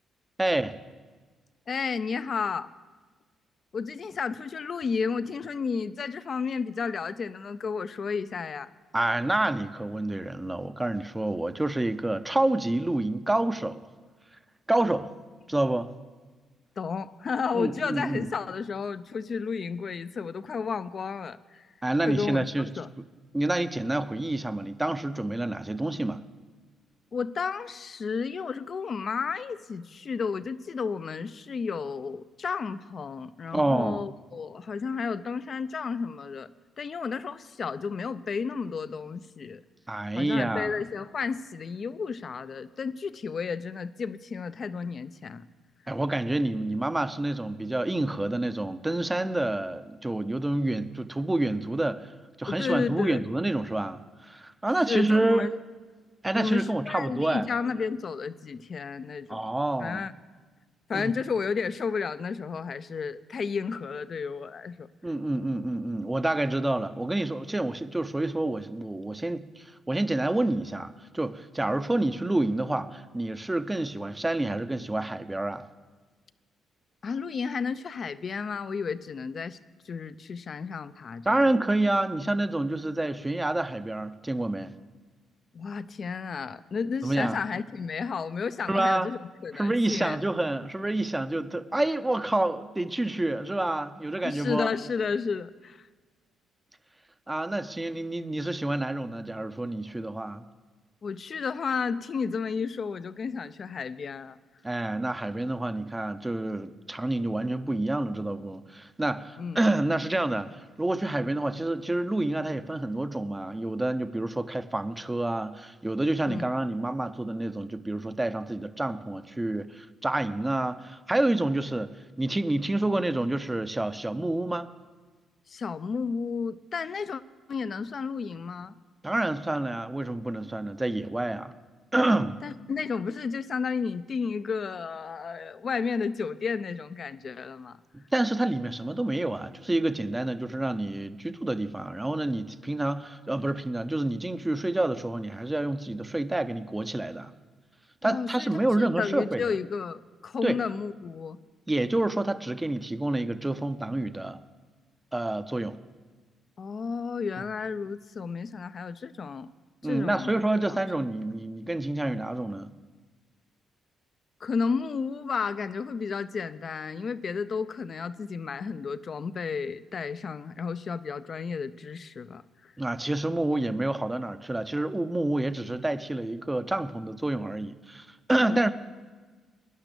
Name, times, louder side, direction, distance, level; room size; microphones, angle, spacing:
voice 1, 0.4-0.8 8.9-13.8 14.7-15.1 15.5-15.9 17.5-18.3 21.8-22.7 23.3-26.2 33.5-34.0 39.9-40.8 45.9-52.0 52.4-55.5 56.2-57.5 59.3-60.0 60.9-61.1 65.0-75.7 81.3-84.7 87.0-87.4 88.7-89.1 89.5-94.7 97.3-100.4 104.6-124.7 129.0-131.5 131.9-132.4 137.9-147.3 148.0-149.4 150.4-150.6 151.7-154.4 155.1-155.8 159.8-162.7 172.8-178.7, right 2 dB, 15° right, 0.6 m, -28 dB
voice 2, 1.7-2.7 3.7-8.7 16.8-21.7 22.0-22.9 27.1-36.5 36.8-39.6 40.2-45.4 52.5-53.2 54.9-55.5 56.3-59.5 59.8-60.1 60.9-64.9 77.0-79.6 79.8-81.5 85.5-90.2 94.2-95.9 101.0-104.4 109.4-109.6 116.3-116.5 125.5-127.2 127.5-128.7 132.4-137.8 148.0-148.5 148.8-151.4 156.6-159.5 159.8-160.3 164.4-172.7 178.4-178.7, left 5 dB, 45° left, 0.5 m, -32 dB
12.0 x 9.8 x 6.8 m
cardioid pair, 90°, 0 cm